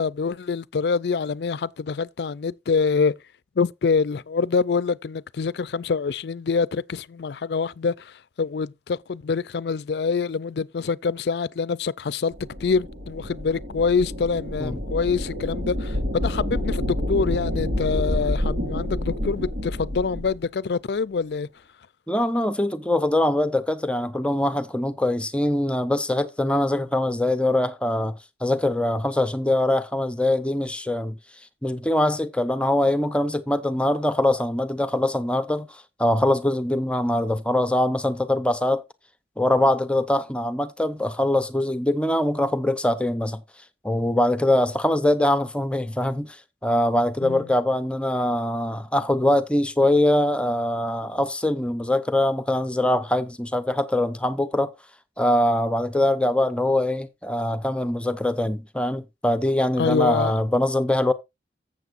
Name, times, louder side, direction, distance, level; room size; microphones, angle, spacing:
voice 1, 0.0-3.1 3.6-12.3 12.6-21.5 47.2-47.4 59.8-60.3, left 5 dB, 65° left, 0.4 m, -25 dB
sound 1, 12.3-20.4, left 1 dB, 75° right, 3.3 m, -28 dB
voice 2, 22.1-31.2 31.6-38.8 39.4-43.4 43.8-54.7 55.2-61.1, left 1 dB, 5° left, 0.6 m, -23 dB
14.0 x 7.5 x 2.5 m
head